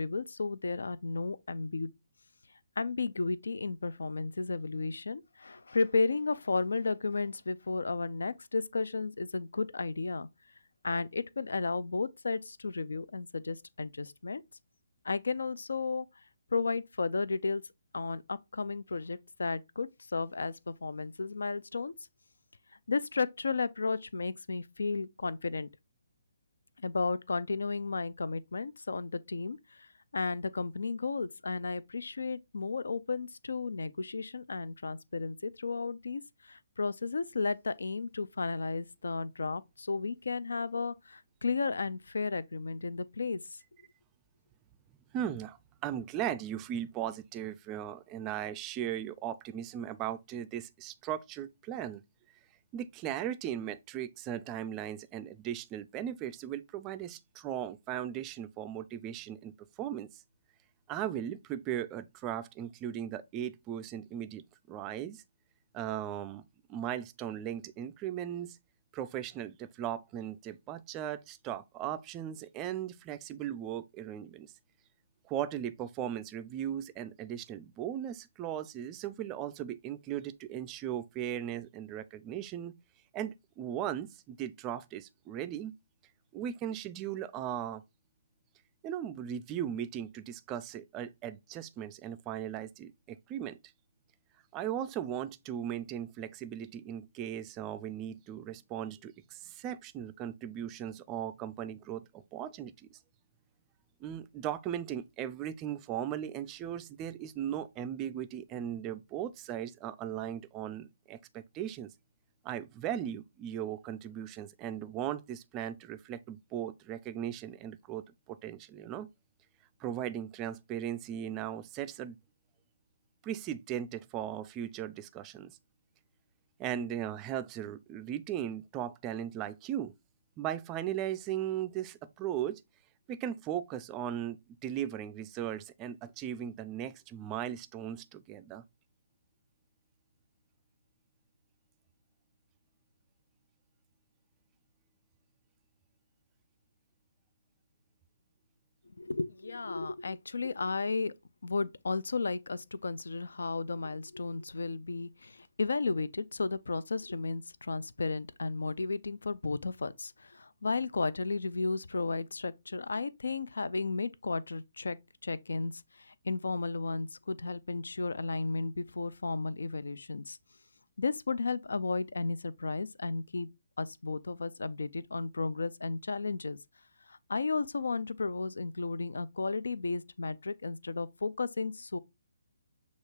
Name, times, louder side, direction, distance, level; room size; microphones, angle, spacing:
voice 1, 0.0-1.9 2.8-10.3 10.8-14.4 15.0-16.1 16.5-17.6 17.9-21.9 22.9-25.7 26.8-43.6 149.0-151.1 151.4-170.4 171.0-173.5 173.8-176.6 177.1-182.0, left 4 dB, 75° left, 0.3 m, -33 dB
voice 2, 45.1-45.6 45.8-52.0 52.7-59.5 59.8-60.1 60.9-65.2 65.7-66.4 66.7-68.6 68.9-74.5 75.3-82.7 83.1-85.7 86.3-87.8 88.8-93.6 94.5-103.0 104.0-111.9 112.4-119.1 119.8-122.2 123.2-125.6 126.6-129.9 130.4-132.6 133.1-138.6, right 10 dB, 20° right, 0.3 m, -37 dB
6.3 x 2.4 x 3.2 m
figure-of-eight pair, 145°, 0 cm